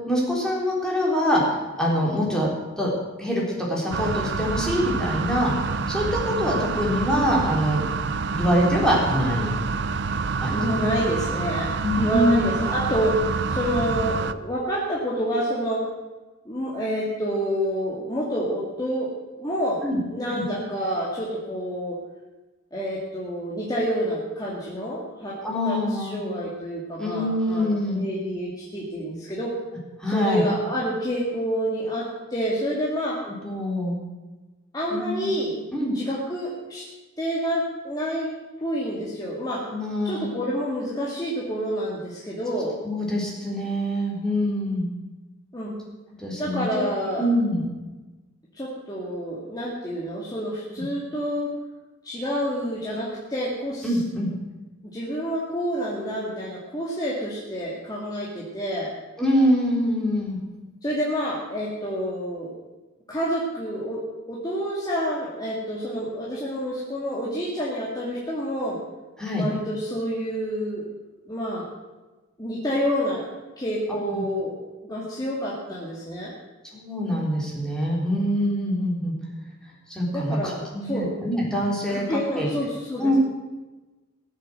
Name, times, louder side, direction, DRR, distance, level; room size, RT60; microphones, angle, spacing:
voice 1, 0.1-2.5 2.8-2.9 3.2-3.4 3.7-7.8 8.3-9.5 10.4-10.6 11.8-12.4 19.8-20.0 20.3-20.4 25.4-26.2 27.0-28.0 30.0-30.4 33.3-34.0 34.9-35.3 35.7-35.9 39.7-40.3 42.8-44.9 46.2-46.6 47.2-47.6 50.8-50.9 53.8-54.3 59.2-60.4 69.2-69.5 73.9-74.2 76.7-79.1 79.9-82.5 83.0-83.2, equal, 5° left, -4 dB, 3.7 m, -24 dB
sound 1, 3.9-14.3, right 4 dB, 60° right, 0.6 m, -27 dB
voice 2, 10.5-13.2 13.5-15.8 16.5-19.1 19.4-19.8 20.1-22.0 22.7-25.4 25.7-29.5 30.1-33.2 34.7-35.5 35.9-36.8 37.2-38.3 38.6-39.7 40.0-42.8 45.5-45.8 46.4-47.2 48.5-51.5 52.0-53.9 54.9-58.9 60.8-62.5 63.1-64.0 64.3-68.8 69.4-70.9 71.2-71.6 72.4-73.3 73.6-74.6 74.8-76.3 80.1-81.1 81.9-83.1, equal, 20° left, -6 dB, 2.3 m, -28 dB
18.5 x 7.4 x 7.8 m, 1.2 s
head